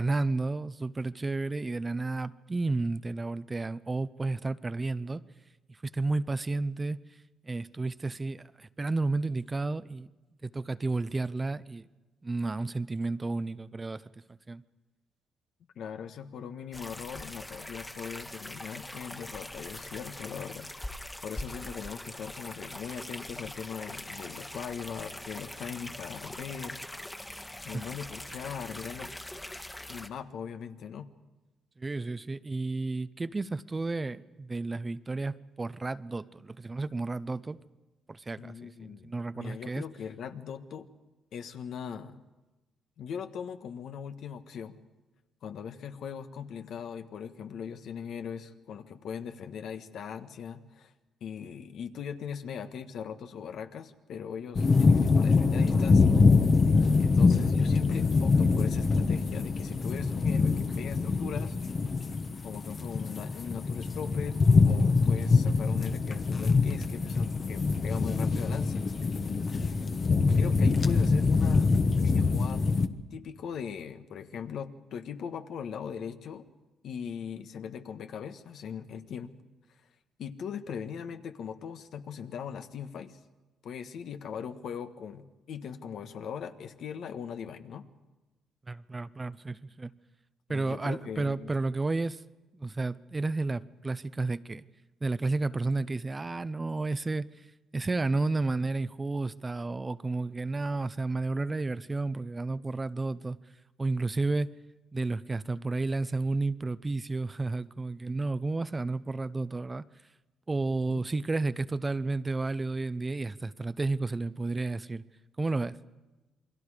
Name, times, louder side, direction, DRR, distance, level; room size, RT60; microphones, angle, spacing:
voice 1, 0.0-5.2 5.8-7.0 7.4-10.1 10.4-11.8 12.2-14.0 14.5-14.6 27.7-27.9 31.8-37.6 38.1-39.8 88.7-89.9 90.5-92.2 92.5-94.6 95.0-97.3 97.7-103.4 103.8-104.5 104.9-109.8 110.5-115.0 115.4-115.8, right 3 dB, 25° right, 15 dB, 0.6 m, -32 dB
voice 2, 15.7-26.8 27.2-27.3 27.6-29.1 29.9-31.1 38.4-40.9 41.3-42.2 43.0-44.8 45.4-50.9 51.2-56.2 57.0-61.6 62.4-68.9 70.3-71.7 72.0-76.5 76.8-79.3 80.2-83.2 83.6-87.9 90.5-91.6 95.8-95.9 110.9-111.0, left 7 dB, 70° left, 8 dB, 1.3 m, -40 dB
sound 1, 16.7-30.1, left 1 dB, 10° left, 1.3 m, -42 dB
sound 2, 54.5-72.9, left 4 dB, 40° left, 1.1 m, -24 dB
28.5 x 22.0 x 5.0 m, 1.1 s
cardioid pair, 90°, 0 cm